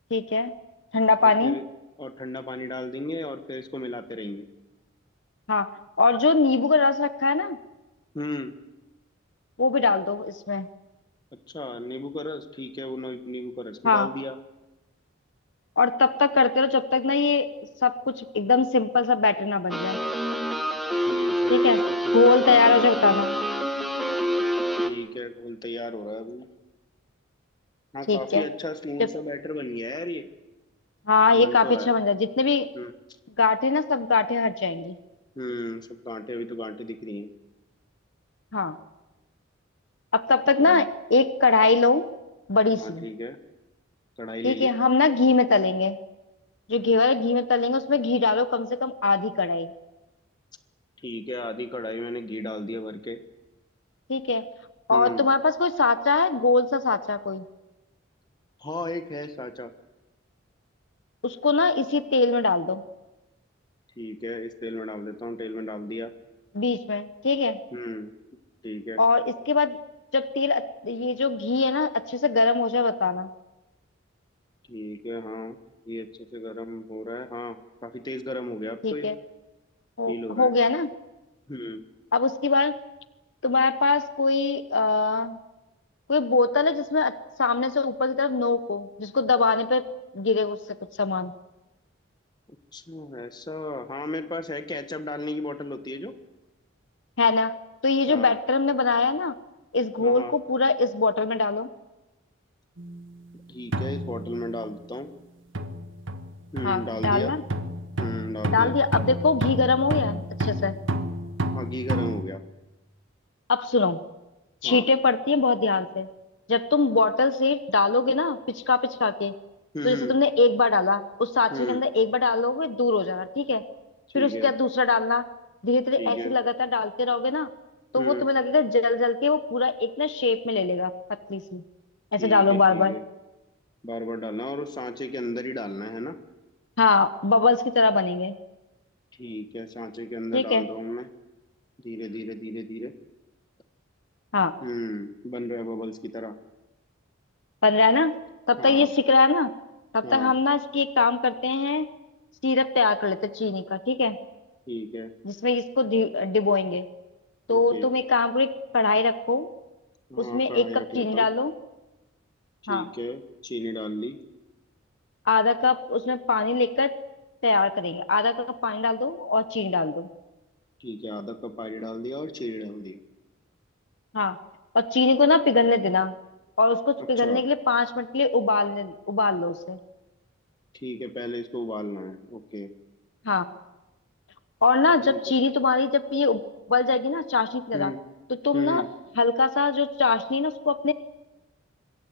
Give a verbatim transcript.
ठीक है। ठंडा पानी। ओके। और ठंडा पानी डाल देंगे और फिर इसको मिलाते रहेंगे। हाँ, और जो नींबू का रस रखा है ना, हम्म। वो भी डाल दो इसमें। अच्छा, नींबू का रस, ठीक है, वो नी- नींबू का रस भी डाल हाँ, दिया। और तब तक करते रहो जब तक ना ये सब कुछ एकदम सिंपल सा बैटर ना बन जाए। ठीक है, ठीक है, चलो एक घोल मिनट तैयार हो जाए बताना। ठीक है, घोल तैयार हो रहा है अभी। हाँ, ठीक काफी है। अच्छा स्मूथ सा जब बैटर बन गया है यार ये। हाँ, ये बन तो काफी रहा अच्छा बन है। जाए, जितने भी हम्म। गांठें ना सब गांठें हट जाएंगी। हम्म, सब गांठें, अभी तो गांठें दिख रही हैं। हाँ, अब तब तक ना अब। एक कढ़ाई लो, बड़ी हाँ सी। ठीक है, कढ़ाई ले ठीक है, ली। हम ना घी में तलेंगे। जो घेवर है घी में तलेंगे, उसमें घी डालो कम से कम आधी कढ़ाई। ठीक है, आधी कढ़ाई मैंने घी डाल दिया भर के। ठीक है। और हम्म। तुम्हारे पास कोई साचा है, गोल सा साचा कोई? हाँ, एक है साचा। उसको ना इसी तेल में डाल दो। ठीक है, इस तेल में डाल देता हूँ, तेल में डाल दिया। बीच में, ठीक है। हम्म। ठीक है। और इसके बाद जब तेल अ- ये जो घी है ना अच्छे से गर्म हो जाए बताना। ठीक है, हाँ, ये अच्छे से गर्म हो रहा है, हाँ, काफी तेज गर्म हो गया अब तो ठीक ये। है, हो फील हो रहा हो है। गया ना। हम्म। अब उसके बाद तुम्हारे पास कोई आ, कोई बोतल है जिसमें अ- सामने से ऊपर की तरफ नोक हो, जिसको दबाने पे गिरे उससे कुछ सामान। अच्छा, ऐसा। हाँ, मेरे पास है, केचप डालने की बोतल होती है जो। है ना? तो ये जो हाँ बैटर हमने बनाया है ना, इस हाँ घोल हाँ। को पूरा इस बोतल में डालो। ठीक है, इस बोतल में डाल देता हूँ। हम्म, हाँ, डाल दिया। डालना। हम्म, डाल डाल दिया। दिया, अब देखो घी गर्म हो गया है अच्छे से। हाँ, घी गर्म हो गया। अब सुनो, छींटे हाँ। पड़ती हैं बहुत ध्यान से। जब तुम बॉटल से डालोगे ना पिचका पिचका के, तो जैसे हम्म तुमने एक बार डाला उस सांचे के हम्म। अंदर, एक बार डालोगे दूर हो जाना, ठीक है। फिर ठीक उसके है। बाद दूसरा डालना। धीरे धीरे ठीक ऐसे है। लगातार डालते रहोगे ना, तो वो तुम्हें हम्म। लगेगा जल जल के वो पूरा एक ना शेप में ले लेगा पतली सी। ऐसे ठीक डालो है। बार ठीक बार। है, बार बार डालना और उस सांचे के अंदर ही डालना है ना। हाँ, बबल्स की तरह बनेंगे। ठीक है, सांचे के अंदर ठीक है। डाल रहा हूँ मैं। धीरे धीरे धीरे धीरे। हाँ, हम्म, बन रहा है बबल्स की तरह। बन रहा है ना? तब तक ये हाँ। सिक रहा है ना, तब तक हम हाँ। ना इसकी एक काम करते हैं, सिरप तैयार कर लेते हैं चीनी का, ठीक है। ठीक है। जिसमें इसको डि- डिबोएंगे। तो ओके। तुम एक काम करो, एक कढ़ाई रखो, हाँ, उसमें एक कढ़ाई कप रख चीनी लेता डालो। हूँ। ठीक है, हाँ, चीनी डाल ली। आधा कप उसमें पानी लेकर तैयार करेंगे, आधा कप पानी डाल दो और चीनी डाल दो। ठीक है, आधा कप पानी डाल दिया और चीनी डाल दी। हाँ, और चीनी को ना पिघलने देना, और उसको अच्छा। पिघलने के लिए पांच मिनट के लिए उबालने उबाल लो उसे। ठीक है, पहले इसको उबालना है, ओके। हाँ, और ना जब ठीक है। चीनी तुम्हारी जब ये उबल जाएगी ना चाशनी की तरह, हम्म तो तुम ना हम्म। हल्का सा जो चाशनी है ना उसको अपने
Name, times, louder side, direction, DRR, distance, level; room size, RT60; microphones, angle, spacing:
voice 1, 0.1-0.5 0.9-1.6 5.5-5.7 6.0-7.6 9.6-10.7 13.8-14.1 15.8-17.5 17.8-20.0 21.5-21.8 22.1-23.3 28.1-28.5 29.0-29.1 31.1-32.7 33.4-35.0 38.5-38.8 40.1-42.0 42.5-43.0 44.4-46.0 46.7-49.7 54.1-54.4 54.9-57.4 61.2-62.8 66.5-67.6 69.0-69.8 70.1-73.3 78.8-79.1 80.0-80.9 82.1-82.7 83.4-85.4 86.1-89.8 90.1-90.6 91.0-91.3 97.2-97.5 97.8-99.3 99.7-101.7 106.6-107.4 108.5-110.8 113.5-114.0 114.6-116.1 116.5-119.3 119.8-123.6 124.1-125.2 125.6-127.5 127.9-130.9 131.3-131.6 132.1-132.9 136.8-138.4 140.3-140.6 144.3-144.5 147.6-148.1 148.5-149.5 149.9-151.9 152.4-154.2 155.2-156.9 157.5-159.5 160.2-161.5 162.7-162.8 165.3-166.9 167.4-170.1 174.1-174.4 174.7-176.1 176.6-179.8 183.2-183.5 184.6-186.4 186.7-187.9 188.4-188.8 189.2-190.9, left 4 dB, 65° left, 14 dB, 0.9 m, -22 dB
voice 2, 1.2-1.6 2.0-4.5 8.1-8.5 11.5-14.4 20.9-23.0 24.8-26.5 27.9-30.3 31.3-31.9 32.7-32.9 35.3-37.3 40.6-40.9 42.8-43.4 44.2-44.7 51.0-53.2 54.9-55.3 58.6-59.7 64.0-66.1 67.7-68.1 68.6-69.0 74.7-75.6 75.9-77.6 77.8-79.1 80.1-80.5 81.5-81.8 92.7-96.2 98.1-98.4 100.0-100.3 103.5-105.1 106.5-107.3 108.0-108.8 111.5-112.4 114.6-114.9 119.7-120.1 121.5-121.8 124.1-124.5 126.0-126.3 128.0-128.2 132.2-133.0 133.8-136.2 139.2-141.1 141.8-142.9 144.6-146.4 148.6-148.9 150.0-150.3 154.7-155.1 157.5-157.9 160.1-161.3 162.6-164.2 170.8-173.0 177.2-177.4 180.7-182.7 185.0-185.2 187.7-188.0 188.5-188.9, left 1 dB, 20° left, 10 dB, 1.4 m, -34 dB
sound 1, 19.7-24.9, equal, ahead, 1.8 m, -26 dB
sound 2, 102.8-103.0 103.7-104.7 105.5-112.2, equal, 75° right, 1.6 m, -30 dB
25.5 x 21.5 x 8.1 m, 1.0 s
head